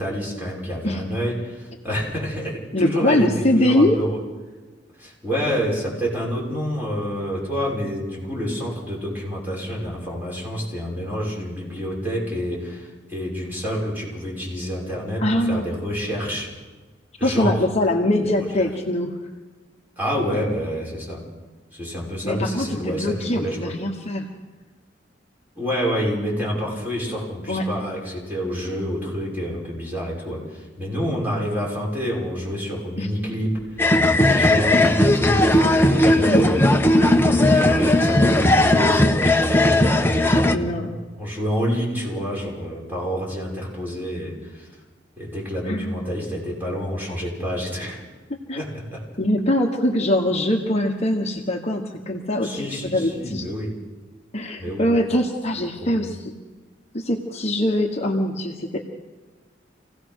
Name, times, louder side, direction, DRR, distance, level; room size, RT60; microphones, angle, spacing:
voice 1, 0.0-4.2 5.0-16.5 17.2-17.6 18.4-18.7 20.0-21.2 21.7-23.7 25.5-37.2 37.4-40.8 41.2-44.7 45.2-48.0 48.5-49.0 52.4-53.7 54.6-54.9 55.8-56.0, equal, 10° right, -4 dB, 6.1 m, -28 dB
voice 2, 2.7-4.0 15.2-15.7 17.2-19.1 22.2-24.3 27.5-27.7 33.0-33.1 36.3-36.5 40.5-40.9 45.6-46.0 48.3-48.6 49.2-53.4 54.3-56.3 56.9-58.8, left 1 dB, 35° left, 2 dB, 1.3 m, -23 dB
sound 1, 33.8-40.6, left 1 dB, 10° left, 1.1 m, -17 dB
27.0 x 17.0 x 6.4 m, 1.3 s
head